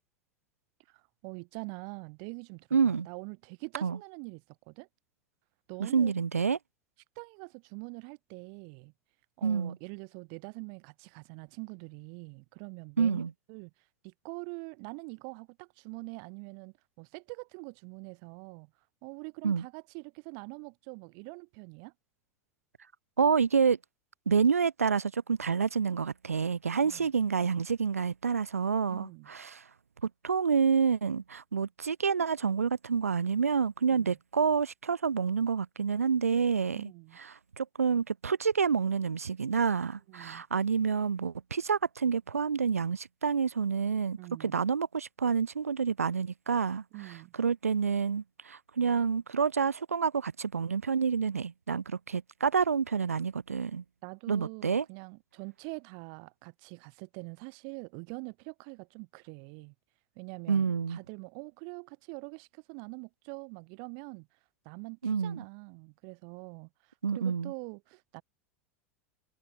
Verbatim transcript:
어, 있잖아. 내 얘기 좀 들어봐. 응, 나 오늘 되게 어, 짜증나는 일이 있었거든? 무슨 너는 일인데? 식당에 가서 주문을 할 때, 어, 응, 예를 들어서 네다섯 명이 같이 가잖아, 친구들이. 그러면 응. 메뉴를 네 거를 나는 이거 하고 딱 주문해. 아니면은 뭐 세트 같은 거 주문해서, 어, 우리 그럼 응. 다 같이 이렇게 해서 나눠 먹죠. 뭐 이러는 편이야? 어, 이게 메뉴에 따라서 조금 달라지는 것 같아. 이게 음, 한식인가 양식인가에 따라서. 음, 보통은 뭐 찌개나 전골 같은 거 아니면 그냥 내 음, 거 시켜서 먹는 것 같기는 한데, 음, 조금 이렇게 푸지게 먹는 음식이나 음, 아니면 뭐 피자 같은 게 포함된 양식당에서는 그렇게 음, 나눠 먹고 싶어 하는 친구들이 많으니까 음. 그럴 때는 그냥 그러자 수긍하고 같이 먹는 편이기는 해. 난 그렇게 까다로운 편은 아니거든. 넌 나도 어때? 그냥 전체 다 같이 갔을 때는 사실 의견을 피력하기가 좀 그래. 왜냐면 음, 다들 뭐, 어, 그래요. 같이 여러 개 시켜서 나눠 먹죠. 막 이러면 나만 음, 튀잖아. 그래서, 음, 그리고 음, 또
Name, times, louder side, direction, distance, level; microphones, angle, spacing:
voice 1, 0.9-4.9 5.7-6.1 7.1-8.9 9.4-13.2 13.5-13.7 14.0-18.7 19.0-21.9 26.8-27.1 28.9-29.3 33.9-34.2 36.7-37.2 40.1-40.4 44.2-44.6 46.9-47.3 54.0-59.7 60.1-64.3 64.6-68.2, right 40 dB or more, 55° right, 3.1 m, -44 dB
voice 2, 2.7-3.1 3.8-4.0 5.8-6.6 9.4-9.8 13.0-13.3 19.4-19.6 23.2-23.8 24.3-29.6 30.0-36.9 37.2-46.8 47.4-53.8 54.3-54.8 60.5-61.0 65.0-65.4 67.0-67.5, right 6 dB, 85° right, 0.4 m, -28 dB
figure-of-eight pair, 85°, 8 cm